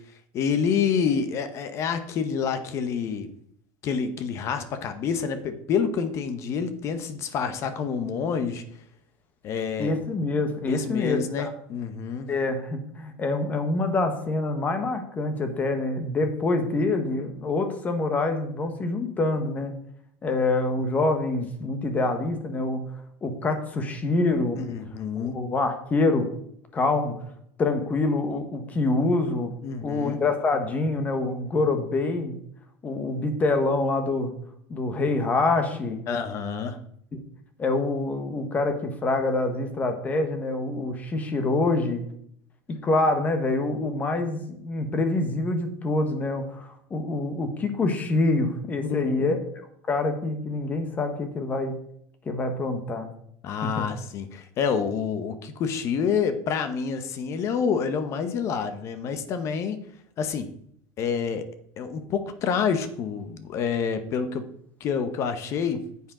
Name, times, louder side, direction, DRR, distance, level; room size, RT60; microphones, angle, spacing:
voice 1, 0.3-3.3 3.8-8.6 9.4-9.9 10.7-12.3 24.6-25.4 29.6-30.2 36.1-36.8 48.9-49.3 53.4-59.8 60.2-60.5 61.0-61.4 61.8-64.5 64.8-65.9, left 6 dB, 35° left, 10 dB, 0.9 m, -28 dB
voice 2, 9.8-11.5 12.3-19.7 20.2-22.9 23.2-24.6 25.1-26.3 26.7-27.1 27.6-29.5 29.8-32.4 32.8-34.3 34.7-36.0 37.1-37.2 37.6-42.0 42.7-49.4 49.9-51.8 52.2-53.1 53.6-53.9, left 2 dB, 20° left, 7 dB, 1.2 m, -26 dB
9.5 x 8.2 x 3.8 m, 0.68 s
cardioid pair, 170°, 8 cm